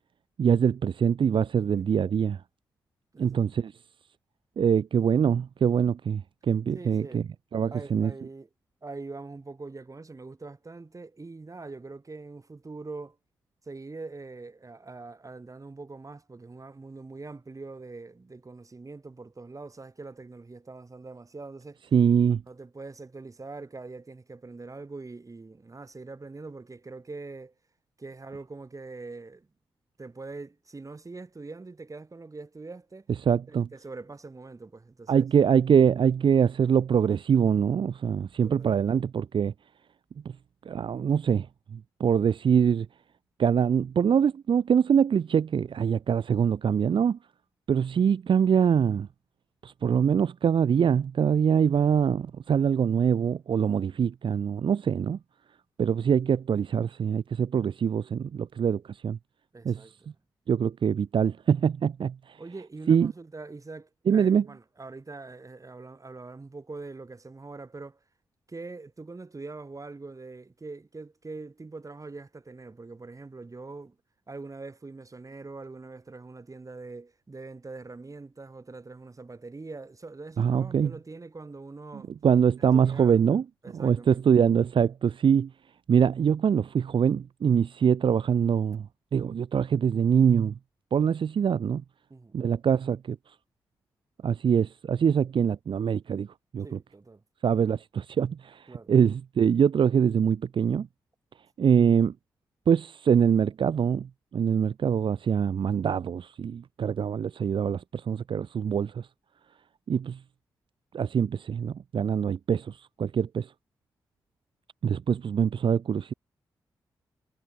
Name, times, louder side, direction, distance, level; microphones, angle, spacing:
voice 1, 0.4-2.4 3.2-3.7 4.6-7.2 7.5-8.1 21.9-22.4 33.2-33.7 35.1-39.5 40.6-41.5 41.7-42.9 43.4-47.2 47.7-49.1 49.6-55.2 55.8-59.2 59.6-59.9 60.5-62.4 62.9-63.1 64.1-64.5 80.4-80.9 82.2-83.4 83.7-85.5 85.9-88.9 89.1-90.5 90.9-91.8 92.3-93.2 94.2-96.3 96.5-96.8 97.4-100.9 101.6-102.1 102.7-109.1 109.9-110.2 110.9-113.5 114.8-116.1, right 7 dB, 65° right, 1.3 m, -24 dB
voice 2, 6.7-7.2 7.7-8.5 8.8-13.2 13.6-21.8 22.5-27.5 28.0-29.5 30.0-33.1 33.5-35.3 38.4-38.8 59.5-60.1 62.4-68.0 68.5-74.0 74.3-82.1 82.6-84.2 92.1-92.4 96.6-97.2 98.7-98.9, right 3 dB, 35° right, 5.8 m, -43 dB
supercardioid pair, 40°, 9 cm